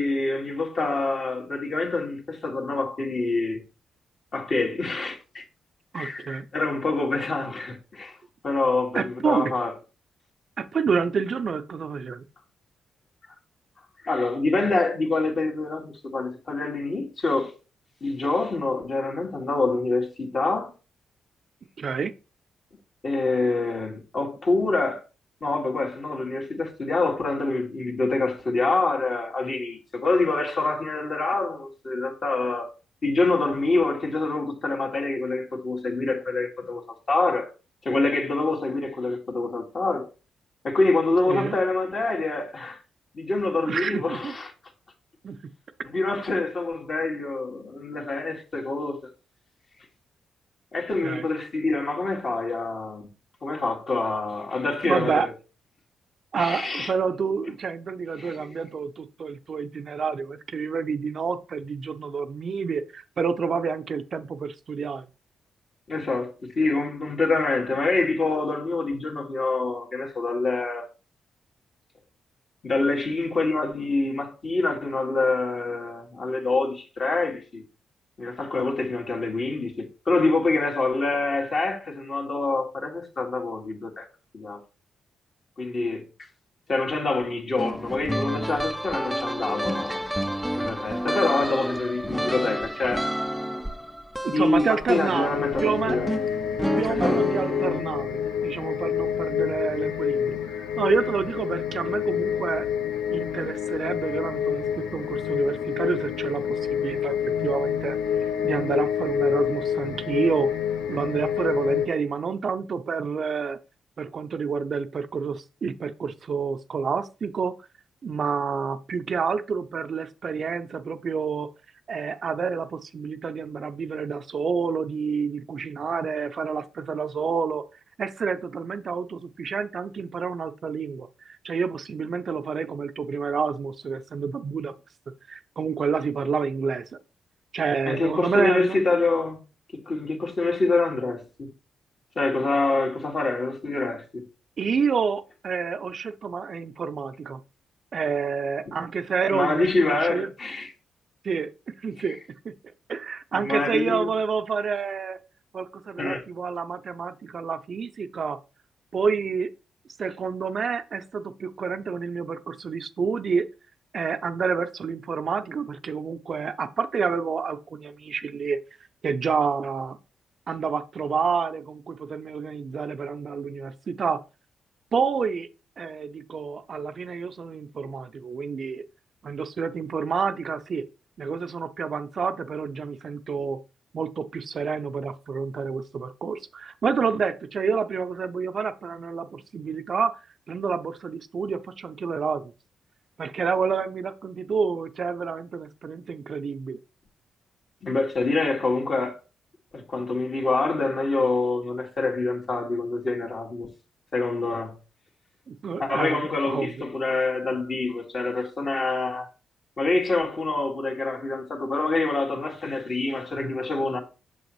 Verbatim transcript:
e ogni volta, praticamente ogni festa tornavo a piedi, a piedi. Ok. Era un poco pesante, però E ben poteva poi, fare. e poi durante il giorno che cosa facevi? Allora, dipende di quale periodo dell'anno sto parlando. Se parli all'inizio, il giorno, generalmente andavo all'università, Ok. eh, oppure, no, vabbè, questo, no, all'università studiavo, oppure andavo in, in biblioteca a studiare all'inizio. Però dico, verso la fine dell'Erasmus, in realtà il giorno dormivo perché già sapevo tutte le materie, quelle che potevo seguire e quelle che potevo saltare, cioè quelle che dovevo seguire e quelle che potevo saltare. E quindi quando dovevo Sì. saltare le materie, di giorno dormivo, di notte stavo sveglio, nelle feste, cose. E tu mi Ok. potresti dire, ma come fai a... come hai fatto a, a darti le Vabbè, materie? ah, però tu, cioè in pratica tu hai cambiato tutto il tuo itinerario perché vivevi di notte e di giorno dormivi, però trovavi anche il tempo per studiare. Esatto, sì, com- completamente. Magari tipo dormivo di giorno fino, che ne so, dalle, dalle cinque di, ma- di mattina fino alle, alle dodici, tredici, in realtà alcune volte fino anche alle quindici, però tipo poi che ne so, alle sette se non andavo a fare festa andavo in biblioteca, a studiare. Quindi cioè, non ci andavo ogni giorno, magari quando c'era la sessione non ci andavo nelle feste, però andavo sempre in biblioteca, cioè Insomma, di ti mattina alternavi, generalmente più o, andavo a me- più o studiare. meno ti Esatto. alternavi, diciamo, per non perdere l'equilibrio. No, io te lo dico perché a me comunque interesserebbe, che ora mi sono iscritto a un corso universitario, se c'è la possibilità effettivamente di andare a fare un Erasmus anch'io, lo andrei a fare volentieri, ma non tanto per, eh, per quanto riguarda il percorso, il percorso scolastico, ma più che altro per l'esperienza, proprio eh, avere la possibilità di andare a vivere da solo, di, di cucinare, fare la spesa da solo, essere totalmente autosufficiente, anche imparare un'altra lingua. Cioè io possibilmente lo farei come il tuo primo Erasmus, che essendo da Budapest, comunque là si parlava inglese. Cioè, Anche il secondo corso me, no- universitario, che, in che corso universitario andresti? Cioè, cosa, cosa faresti? Cosa studieresti? io eh, ho scelto ma- eh, informatica, eh, anche se ero Ma dici indeciso a vero? scegliere. Sì, sì. Anche Ma se io dici... volevo fare qualcosa relativo alla matematica, alla fisica, poi secondo me è stato più coerente con il mio percorso di studi eh, andare verso l'informatica, perché comunque, a parte che avevo alcuni amici lì che già andavo a trovare, con cui potermi organizzare per andare all'università, poi eh, dico, alla fine io sono un informatico, quindi quando ho studiato informatica, sì, le cose sono più avanzate, però già mi sento molto più sereno per affrontare questo percorso. Ma io te l'ho detto, cioè io la prima cosa che voglio fare appena ne ho la possibilità, prendo la borsa di studio e faccio anche l'Erasmus, perché da quello che mi racconti tu, c'è veramente un'esperienza incredibile. Beh, c'è da dire che comunque, per quanto mi riguarda, è meglio non essere fidanzati quando si è in Erasmus, secondo me. Ah, poi Eh, comunque l'ho visto ovvio. pure dal vivo, cioè le persone... Magari c'era qualcuno pure che era fidanzato, però magari voleva tornarsene prima, c'era chi faceva una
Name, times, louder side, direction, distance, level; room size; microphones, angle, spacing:
voice 1, 0.0-3.6 4.3-5.4 5.9-8.2 8.4-9.7 14.0-17.5 18.0-20.7 23.0-25.0 25.4-32.7 33.0-36.8 37.1-37.5 37.8-40.1 40.6-42.8 43.1-44.5 45.9-49.0 50.7-53.1 53.4-55.3 56.4-56.9 58.2-58.4 65.9-70.9 72.6-77.6 78.2-84.1 84.3-84.6 85.6-86.0 86.7-90.0 90.5-93.1 94.2-96.1 96.9-97.2 137.9-139.4 139.9-141.5 142.2-144.3 149.3-150.7 153.3-154.1 156.0-156.2 197.8-199.2 199.7-203.7 204.1-204.7 205.8-209.3 209.8-214.0, left 3 dB, 50° left, 2.0 m, -26 dB
voice 2, 5.9-6.5 8.9-9.5 10.6-12.2 21.8-22.1 41.3-41.5 43.7-44.3 45.2-45.4 51.0-51.3 54.8-55.3 56.3-65.0 94.2-96.0 96.8-102.7 103.1-108.0 108.4-110.5 110.9-113.6 114.0-117.5 118.0-121.5 121.9-127.6 128.0-134.7 135.3-136.9 137.5-138.8 144.6-147.4 147.9-150.3 151.2-151.5 151.8-152.2 152.4-152.5 152.9-155.2 155.5-158.4 158.9-159.5 160.0-163.5 163.9-168.6 169.0-170.0 170.5-174.2 174.9-175.5 175.8-178.8 179.2-180.9 181.2-183.6 183.9-190.2 190.5-192.5 193.2-196.8 205.5-206.7, right 5 dB, 55° right, 0.5 m, -28 dB
sound 1, 87.6-97.8, equal, 5° right, 0.5 m, -30 dB
sound 2, 95.2-111.9, left 8 dB, 80° left, 0.6 m, -28 dB
6.5 x 5.3 x 3.1 m
hypercardioid pair, 40°, 0 cm